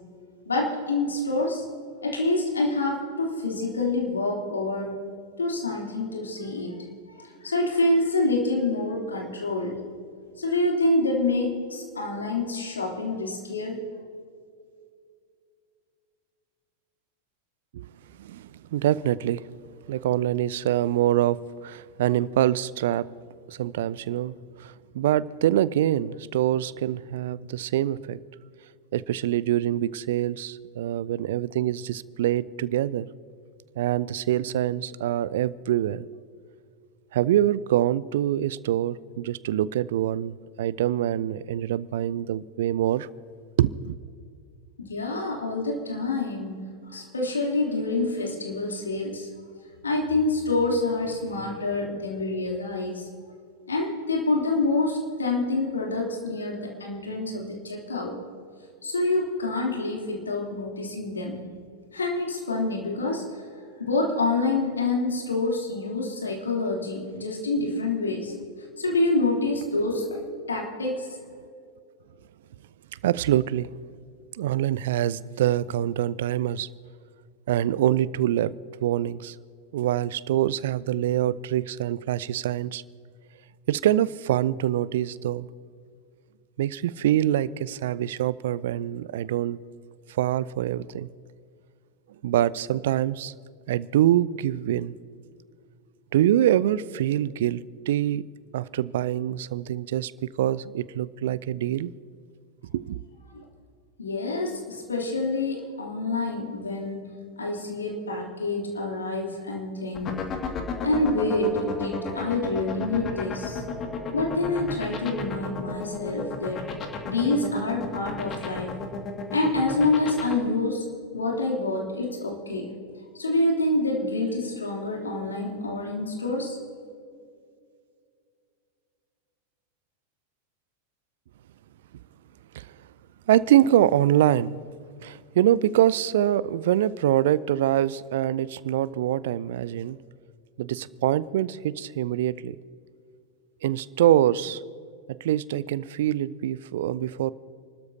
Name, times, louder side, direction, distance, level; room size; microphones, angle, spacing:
voice 1, 0.4-1.6 2.0-5.0 5.4-6.8 7.1-9.8 10.4-13.8 44.8-49.3 49.8-53.1 53.7-58.2 58.8-61.5 61.9-63.4 63.8-68.3 68.7-70.2 70.5-71.2 103.3-103.4 104.0-110.3 110.8-113.6 114.1-116.6 117.0-118.8 119.3-120.8 121.1-122.7 123.1-126.6, left 2 dB, 75° left, 3.1 m, -27 dB
voice 2, 18.2-19.4 19.9-23.1 23.5-28.2 28.9-33.1 33.8-36.1 37.1-43.1 43.6-44.0 67.1-67.2 73.0-73.7 74.4-76.7 77.5-78.5 78.8-79.4 79.7-82.8 83.7-85.5 86.6-89.6 90.1-91.1 92.2-93.3 93.7-94.9 96.1-98.3 98.5-101.9 102.7-103.0 132.5-132.7 133.3-134.5 135.0-140.0 140.6-142.6 143.6-144.6 145.1-147.3, right 12 dB, 55° right, 0.4 m, -24 dB
sound 1, 109.9-120.3, left 5 dB, 30° left, 2.1 m, -32 dB
30.0 x 13.0 x 2.8 m
figure-of-eight pair, 90°, 0 cm